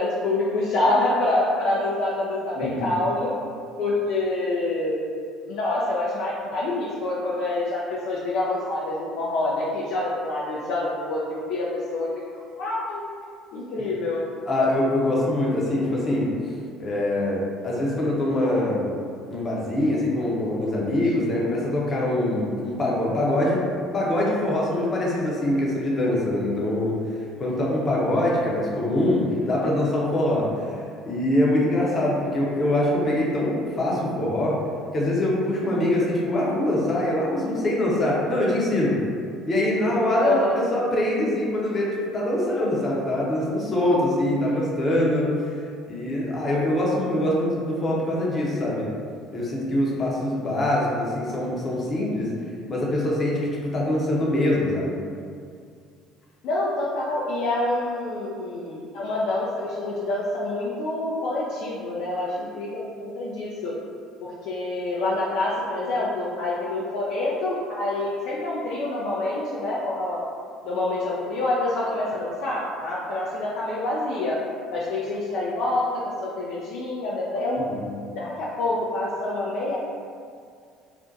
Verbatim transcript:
Tipo, eu fui puxada pra pra dançar pra dançar bem Uhum. calmo, porque nossa, eu acho mais mais difícil quando quando é já pessoas bem avançadas numa roda, aí que joga para um lado, joga para o outro e vira a pessoa, eu fico: "Ai, incrível". Ah, eu eu gosto muito, assim, tipo assim, eh, às vezes quando eu tô numa num barzinho, assim, com com alguns amigos, né, começa a tocar um um pagode pagode pagode e forró são muito parecidos, assim, em questão de dança, né, então, quando toca um pagode, que é mais comum, dá pra dançar um forró. E é muito engraçado, porque eu eu acho que eu peguei tão fácil o forró, que às vezes eu puxo uma amiga, assim, tipo: "Ah, vamos dançar?" E ela: "Nossa, não sei dançar". "Não, eu te ensino". E aí, na hora, a Aham. pessoa aprende, assim, quando vê, tipo, tá dançando, sabe, tá dançando solto, assim, tá gostando. E, ah, eu eu gosto eu gosto muito do forró por causa disso, sabe. Eu sinto que os passos básicos, assim, são são simples, mas a pessoa sente que, tipo, tá dançando mesmo, sabe. Não, total. E é um é uma dança, é um estilo de dança muito coletivo, né, eu acho incrível por conta disso. Porque lá na praça, por exemplo, aí tem um coreto, aí sempre é um trio normalmente, né, forró normalmente é um trio, aí o pessoal começa a dançar, a praça ainda tá meio vazia, mas tem gente ali em volta com a sua cervejinha, bebendo. Uhum. Daqui a pouco passa uma meia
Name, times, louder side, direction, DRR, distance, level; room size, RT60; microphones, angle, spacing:
voice 1, 0.0-3.3 3.8-5.0 5.5-12.1 12.6-13.0 13.5-14.2 40.2-40.6 56.4-63.7 64.2-70.2 70.6-74.4 74.7-77.7 78.1-79.8, left 2 dB, 65° left, -6 dB, 0.3 m, -26 dB
voice 2, 2.6-2.9 14.5-18.9 19.3-23.6 23.9-34.6 34.9-39.0 39.5-45.6 45.9-48.9 49.3-55.0 77.6-77.9, left 1 dB, 35° left, -5 dB, 0.7 m, -24 dB
2.4 x 2.1 x 2.6 m, 2.2 s
hypercardioid pair, 60°, 0 cm